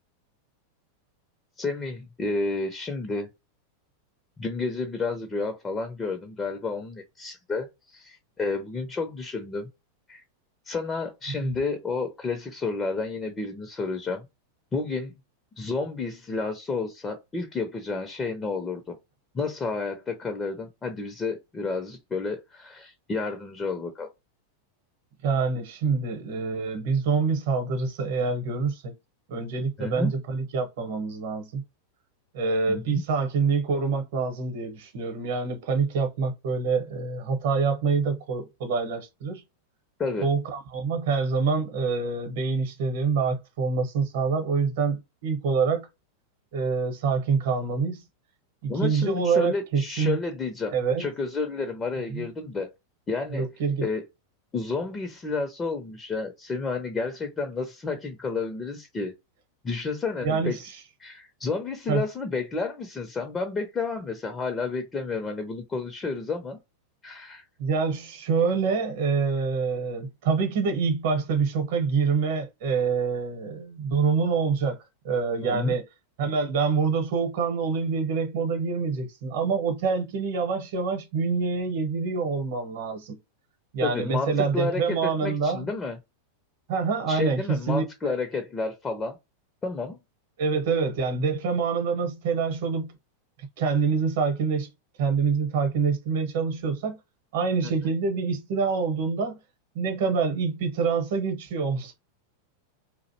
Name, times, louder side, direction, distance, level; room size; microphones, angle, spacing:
voice 1, 1.6-3.3 4.4-9.7 10.1-10.2 10.6-14.3 14.7-15.1 15.6-19.0 19.3-24.1 29.8-30.1 32.7-33.0 40.0-40.3 48.7-52.7 53.1-53.4 53.8-54.0 54.5-59.1 59.6-60.6 61.0-66.6 67.0-67.4 75.4-75.7 83.8-86.0 87.1-89.2 89.6-90.0 97.6-97.7, left 4 dB, 20° left, 0.5 m, -31 dB
voice 2, 25.2-28.9 29.3-31.6 32.3-39.4 40.2-45.9 46.5-48.0 48.6-50.2 50.7-51.1 52.1-52.3 53.3-53.8 60.2-60.8 61.9-62.0 67.6-74.8 75.0-75.8 76.2-83.2 83.7-85.7 86.7-88.1 90.4-92.9 93.6-94.7 95.0-97.0 97.3-99.4 99.7-101.9, right 5 dB, 50° right, 0.9 m, -26 dB
2.5 x 2.0 x 2.7 m
figure-of-eight pair, 90°, 0 cm